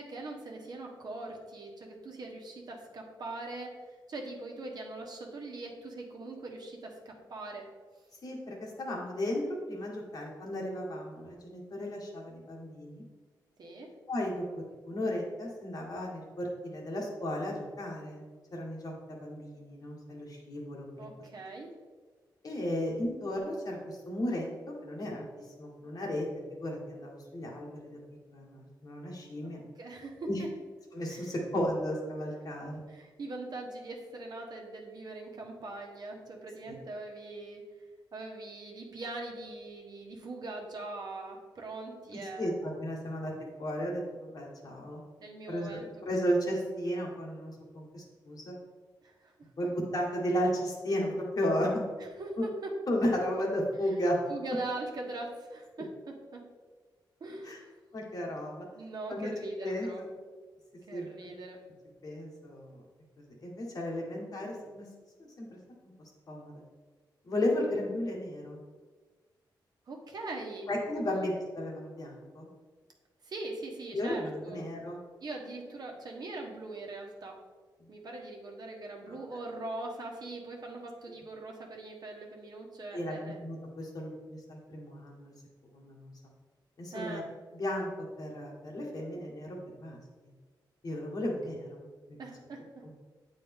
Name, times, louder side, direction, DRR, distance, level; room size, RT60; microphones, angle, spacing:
voice 1, 0.0-7.7 13.6-13.9 21.0-21.7 29.8-30.5 31.1-31.3 32.6-37.7 38.1-42.6 45.2-45.9 49.0-49.3 52.2-52.7 54.3-55.9 56.3-56.4 57.2-57.7 58.7-60.0 60.9-61.6 69.9-71.3 73.2-74.7 75.2-77.4 77.9-83.4 86.9-87.2 92.2-92.6, right 2 dB, 60° right, 0 dB, 1.1 m, -41 dB
voice 2, 8.2-13.0 14.1-18.2 18.5-21.1 22.4-25.2 25.6-28.0 28.3-29.6 30.2-30.4 30.9-32.8 42.4-43.3 43.6-45.0 45.5-48.6 49.6-51.8 52.4-52.5 52.9-54.2 57.4-57.6 57.9-58.7 59.1-59.3 59.6-60.1 60.9-61.1 62.0-62.8 63.2-64.9 65.2-65.6 66.3-66.6 67.2-68.6 70.7-72.5 73.9-75.0 77.8-77.9 79.0-79.2 82.9-85.3 85.7-86.1 86.8-87.2 87.5-87.9 88.2-90.0 90.8-91.9, equal, 55° left, -1 dB, 1.5 m, -34 dB
8.1 x 4.1 x 3.6 m, 1.4 s
cardioid pair, 90°, 8 cm